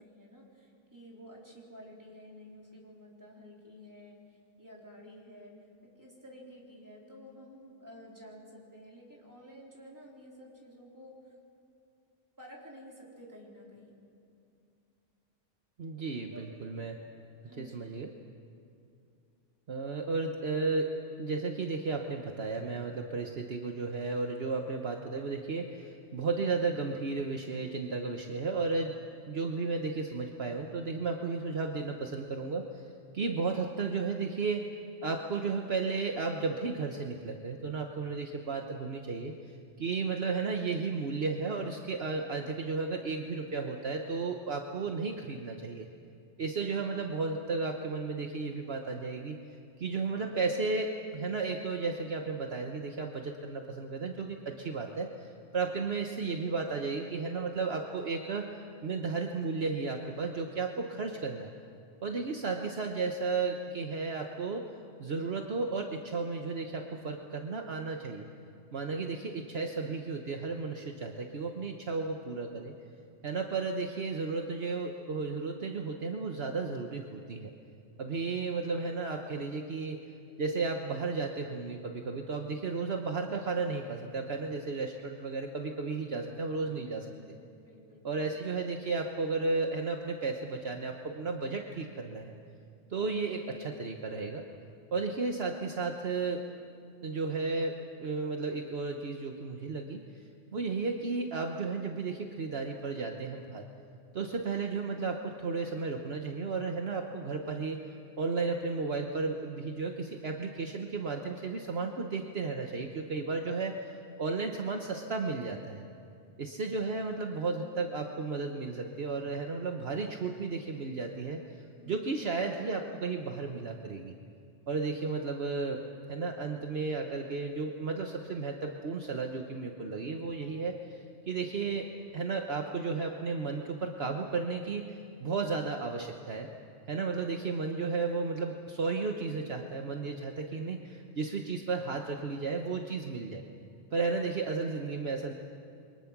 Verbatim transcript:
है ना कि वो अच्छी क्वालिटी है नहीं, उसकी गुणवत्ता हल्की है या गाढ़ी है, किस तरीके की है, तो वो हम जान सकते हैं। लेकिन ऑनलाइन जो है ना, हम ये सब चीज़ों को परख नहीं सकते कहीं ना कहीं। जी, बिल्कुल, मैं अच्छे से समझ गया। अ, और अ, जैसा कि देखिए आपने बताया, मैं मतलब परिस्थिति को जो है और जो आपने बात बताई वो देखिए बहुत ही ज़्यादा गंभीर विषय है, चिंता का विषय है। और जो भी मैं देखिए समझ पाया हूँ, तो देखिए मैं आपको ये सुझाव देना पसंद करूँगा कि बहुत हद तक जो है देखिए आपको जो है, पहले आप जब भी घर से निकला करें तो ना आपके मन में देखिए बात होनी चाहिए कि मतलब है ना, यही मूल्य है और इसके अ, अधिक जो है अगर एक भी रुपया होता है तो आपको वो नहीं खरीदना चाहिए। इससे जो है मतलब बहुत हद तक आपके मन में देखिए ये भी बात आ जाएगी कि जो है मतलब पैसे है ना, एक तो जैसे कि आपने बताया था कि देखिए आप बचत करना पसंद करते हैं, जो कि अच्छी बात है। पर आपके मन में इससे ये भी बात आ जाएगी कि है ना, मतलब आपको एक निर्धारित मूल्य ही है आपके पास जो कि आपको खर्च करना है। और देखिए साथ ही साथ जैसा कि है, आपको ज़रूरतों और इच्छाओं में जो देखिए आपको फ़र्क करना आना चाहिए। माना कि देखिए इच्छाएँ सभी की होती है, हर मनुष्य चाहता है कि वो अपनी इच्छाओं को पूरा करे, है ना? पर देखिए ज़रूरत जो अ, ज़रूरतें जो होती हैं ना, वो ज़्यादा ज़रूरी होती हैं। अभी मतलब है ना, आप कह लीजिए कि जैसे आप बाहर जाते होंगे कभी-कभी, तो आप देखिए रोज़ आप बाहर का खाना नहीं खा सकते। आप है ना, जैसे रेस्टोरेंट वगैरह कभी-कभी ही जा सकते हैं, आप रोज़ नहीं जा सकते। बिल्कुल। और ऐसे जो है देखिए आपको अगर है ना अपने पैसे बचाने हैं, आपको अपना बजट ठीक करना है, तो ये एक अच्छा तरीका रहेगा। और देखिए साथ ही साथ जो है अ, मतलब एक और चीज़ जो कि मुझे लगी, वो यही है कि आप जो है जब भी देखिए खरीदारी पर जाते हैं बाहर, तो उससे पहले जो है मतलब आपको थोड़े समय रुकना चाहिए और है ना, आपको घर पर ही ऑनलाइन अपने मोबाइल पर भी जो है किसी एप्लीकेशन के माध्यम से भी सामान को देखते रहना चाहिए, क्योंकि कई बार जो है ऑनलाइन सामान सस्ता मिल जाता है। इससे जो है मतलब बहुत हद तक आपको मदद मिल सकती है और है ना, मतलब भारी छूट भी देखिए मिल जाती है, जो कि शायद ही आपको कहीं बाहर मिला करेगी। और देखिए मतलब है ना, अंत में आकर के जो मतलब सबसे महत्वपूर्ण सलाह जो कि मेरे को लगी, वो यही है कि देखिए है ना, आपको जो है अपने मन के ऊपर काबू करने की बहुत ज़्यादा आवश्यकता है। है ना? मतलब देखिए मन जो है वो मतलब सौइयों चीज़ें चाहता है। मन ये चाहता है कि नहीं, जिस भी चीज़ पर हाथ रख ली जाए वो चीज़ मिल जाए। पर है ना, देखिए असल ज़िंदगी में ऐसा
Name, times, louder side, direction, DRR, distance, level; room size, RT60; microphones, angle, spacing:
voice 1, 0.0-5.5 6.0-11.4 12.4-13.9 16.3-16.4 17.4-17.9 86.1-87.3 87.6-88.2 121.7-122.6, equal, 15° right, -3 dB, 3.9 m, -52 dB
voice 2, 15.8-17.0 17.6-18.1 19.7-20.9 21.2-29.0 29.3-32.8 33.1-34.7 35.0-39.3 39.8-45.9 46.4-49.4 49.8-61.5 62.0-64.7 65.0-68.3 68.7-72.7 73.2-77.5 78.0-80.0 80.4-87.0 88.0-92.3 92.9-94.5 94.9-96.4 97.0-100.0 100.5-103.7 104.1-107.8 108.2-113.9 114.2-115.8 116.4-124.1 124.7-125.8 126.1-136.5 136.9-143.4 143.9-145.3, right 4 dB, 60° right, 3 dB, 1.3 m, -34 dB
28.5 x 23.5 x 6.0 m, 2.5 s
omnidirectional pair, 1.2 m